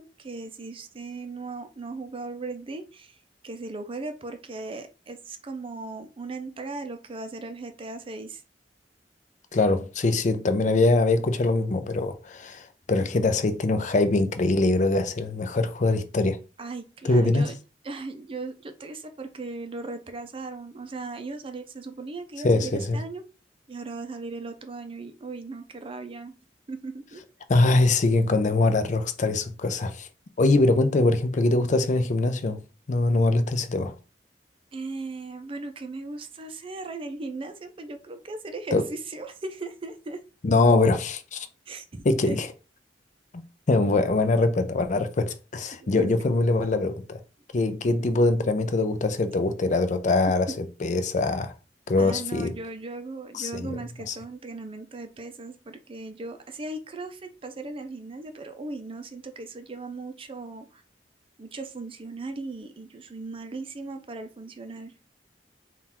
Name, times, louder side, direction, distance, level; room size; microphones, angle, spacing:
voice 1, 0.0-3.2 3.4-8.4 16.6-17.5 17.8-23.2 23.7-26.3 26.7-27.2 34.7-40.2 41.7-42.4 45.7-46.1 50.5-50.6 52.0-60.8 61.4-64.9, right 3 dB, 30° right, 0.5 m, -37 dB
voice 2, 9.5-16.4 17.0-17.5 22.4-23.0 27.5-30.1 30.4-32.6 32.9-33.9 38.7-38.8 40.4-41.5 42.0-42.5 43.3-47.2 47.5-51.5 51.9-52.5 53.3-53.7 54.1-54.2, left 2 dB, 45° left, 0.5 m, -23 dB
3.7 x 2.4 x 4.2 m
head